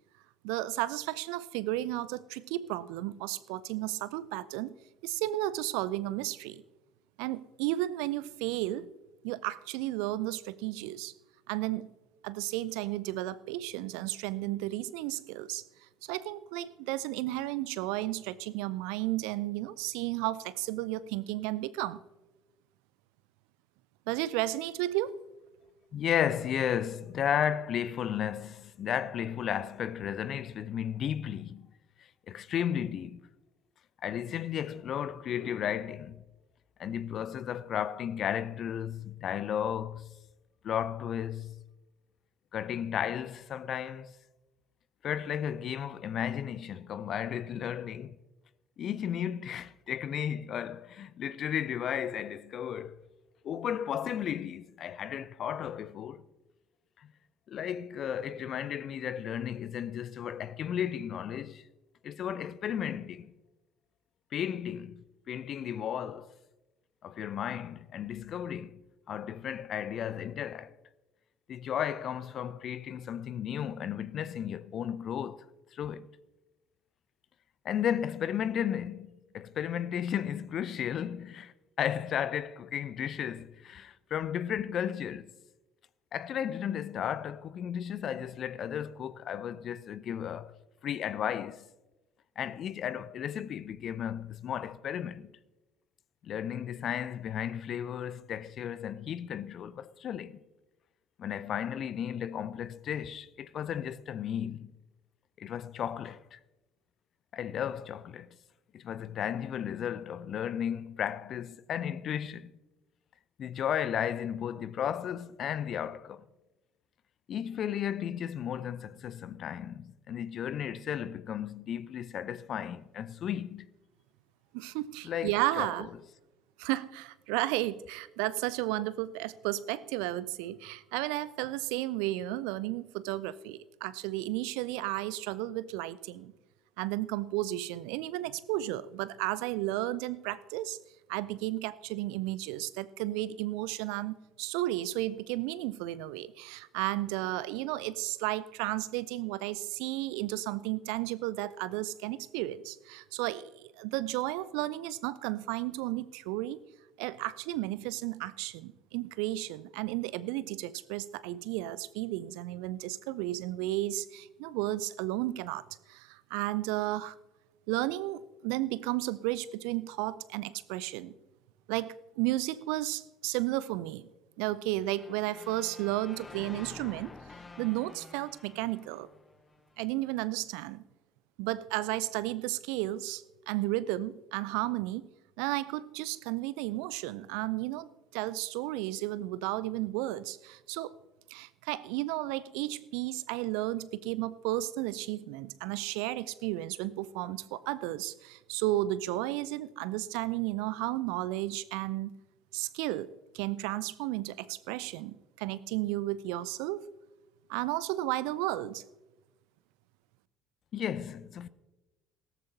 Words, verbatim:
The satisfaction of figuring out a tricky problem or spotting a subtle pattern is similar to solving a mystery. And even when you fail, you actually learn the strategies. And then at the same time, you develop patience and strengthen the reasoning skills. So I think like there's an inherent joy in stretching your mind and you know seeing how flexible your thinking can become. Does it resonate with you? Yes, yes, that playfulness, that playful aspect resonates with me deeply, extremely deep. I recently explored creative writing, and the process of crafting characters, dialogues, plot twists, cutting tiles sometimes felt like a game of imagination combined with learning. Each new t- technique or literary device I discovered opened possibilities I hadn't thought of before. Like, uh, it reminded me that learning isn't just about accumulating knowledge, it's about experimenting, painting, painting the walls of your mind and discovering how different ideas interact. The joy comes from creating something new and witnessing your own growth through it. And then experimentation, experimentation is crucial. I started cooking dishes from different cultures. Actually, I didn't start uh, cooking dishes. I just let others cook. I was just uh, give uh, free advice, and each ad- recipe became a small experiment. Learning the science behind flavors, textures, and heat control was thrilling. When I finally nailed a complex dish, it wasn't just a meal; it was chocolate. I love chocolates. It was a tangible result of learning, practice, and intuition. The joy lies in both the process and the outcome. Each failure teaches more than success sometimes, and the journey itself becomes deeply satisfying and sweet, like Yeah, chocos. right. That's such a wonderful pers- perspective, I would say. I mean, I felt the same way, you know, learning photography. Actually, initially, I struggled with lighting and then composition and even exposure. But as I learned and practiced, I began capturing images that conveyed emotion and story. So it became meaningful in a way. And, uh, you know, it's like translating what I see into something tangible that others can experience. So I, the joy of learning is not confined to only theory. It actually manifests in action, in creation, and in the ability to express the ideas, feelings, and even discoveries in ways you know words alone cannot. And uh, learning then becomes a bridge between thought and expression. Like music was similar for me. Okay, like when I first learned to play an instrument, the notes felt mechanical. I didn't even understand. But as I studied the scales and the rhythm and harmony, then I could just convey the emotion and, you know, tell stories even without even words. So, ki- you know, like each piece I learned became a personal achievement and a shared experience when performed for others. So, the joy is in understanding, you know, how knowledge and skill can transform into expression, connecting you with yourself and also the wider world. Yes, so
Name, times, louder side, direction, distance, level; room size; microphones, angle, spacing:
voice 1, 0.4-4.7 5.0-6.6 7.2-8.9 9.2-11.1 11.5-11.9 12.2-15.6 16.0-22.0 24.1-25.1 124.5-125.9 126.6-136.3 136.8-140.8 141.1-156.6 157.0-167.2 167.7-171.1 171.7-174.1 174.4-177.1 177.6-179.1 179.8-180.8 181.4-185.1 185.4-187.9 188.1-190.9 191.3-202.1 202.5-206.9 207.5-208.8, right 16 dB, 65° right, 0.5 m, -33 dB
voice 2, 25.9-31.7 32.3-33.2 34.0-36.2 36.8-40.1 40.6-41.7 42.5-44.2 45.0-48.2 48.8-53.0 53.4-56.2 57.5-61.6 62.0-63.3 64.3-66.3 67.0-68.8 69.1-70.7 71.5-75.4 75.7-76.0 77.6-85.3 86.1-90.5 90.8-91.7 92.4-95.3 96.2-100.4 101.2-104.7 105.4-106.4 107.3-108.3 108.7-112.5 113.4-116.2 117.3-123.7 125.0-125.7 210.7-211.5, left 9 dB, 45° left, 0.6 m, -34 dB
sound 1, 174.8-179.9, left 3 dB, 20° left, 0.9 m, -49 dB
17.5 x 14.0 x 2.8 m
figure-of-eight pair, 55°, 0 cm